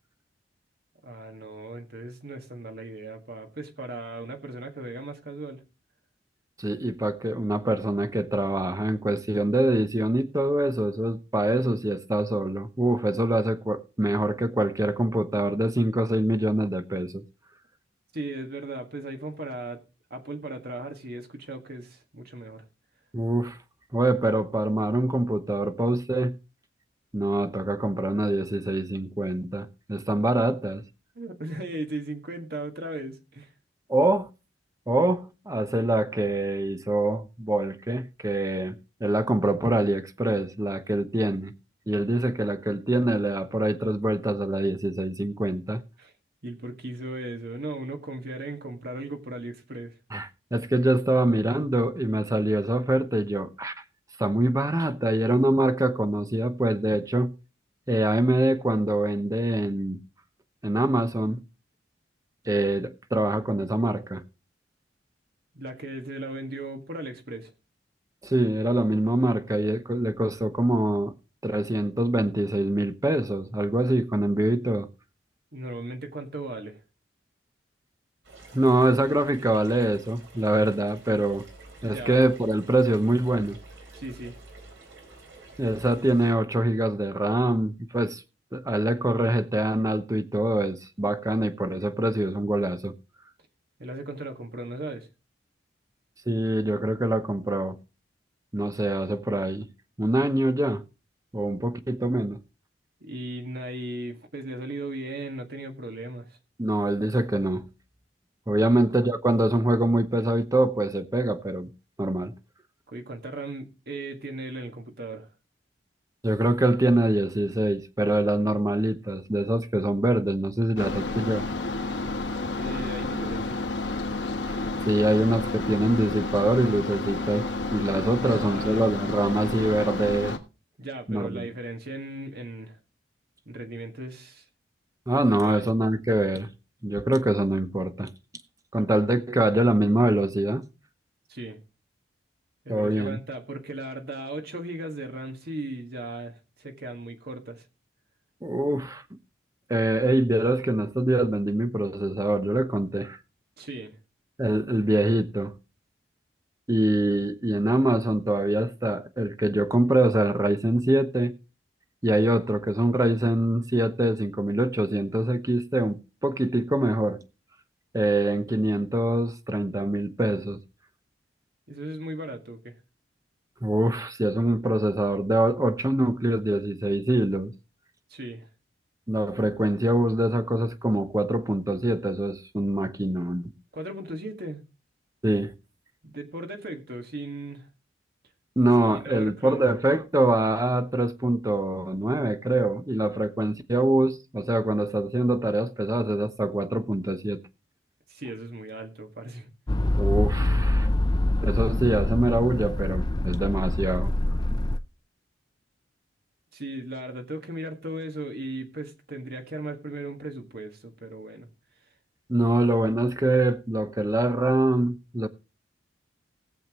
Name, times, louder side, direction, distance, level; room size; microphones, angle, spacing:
voice 1, 1.0-5.6 18.1-19.8 20.1-22.7 31.2-33.5 46.0-46.1 46.4-49.9 65.5-67.5 75.5-76.8 81.8-82.2 83.9-84.4 93.8-95.1 103.0-106.4 108.6-108.8 112.9-115.3 122.5-123.7 128.2-128.8 130.8-132.8 133.5-134.5 135.4-135.6 141.3-141.6 142.7-147.7 153.6-154.0 171.7-172.8 178.1-178.5 183.7-184.6 186.0-187.7 188.8-189.6 198.1-199.5 206.5-211.5, right 2 dB, 60° right, 1.8 m, -37 dB
voice 2, 6.6-17.2 23.1-23.6 23.9-26.4 27.1-30.8 33.9-34.3 34.9-41.5 41.9-45.8 50.1-53.7 54.2-57.3 57.9-60.0 60.6-61.4 62.5-64.2 68.2-71.1 71.4-74.9 78.5-81.5 81.8-83.6 85.6-88.2 88.5-92.9 96.3-97.8 98.5-99.7 100.0-100.8 101.3-102.4 106.6-107.7 108.5-111.7 112.0-112.3 116.2-121.5 124.5-130.4 131.1-131.5 135.1-136.5 136.8-138.1 138.7-140.6 142.7-143.2 148.4-149.0 149.7-153.2 154.4-155.5 156.7-161.3 162.0-167.2 167.9-170.6 173.6-177.5 179.1-183.5 185.2-185.5 188.6-197.4 199.8-200.9 201.4-204.1 212.3-215.3, right 1 dB, 20° right, 0.9 m, -24 dB
sound 1, 78.2-86.3, right 2 dB, 80° right, 3.8 m, -49 dB
sound 2, 120.8-130.4, left 2 dB, 75° left, 1.5 m, -30 dB
sound 3, 199.7-204.8, left 1 dB, 25° left, 0.6 m, -25 dB
19.5 x 7.2 x 3.0 m
head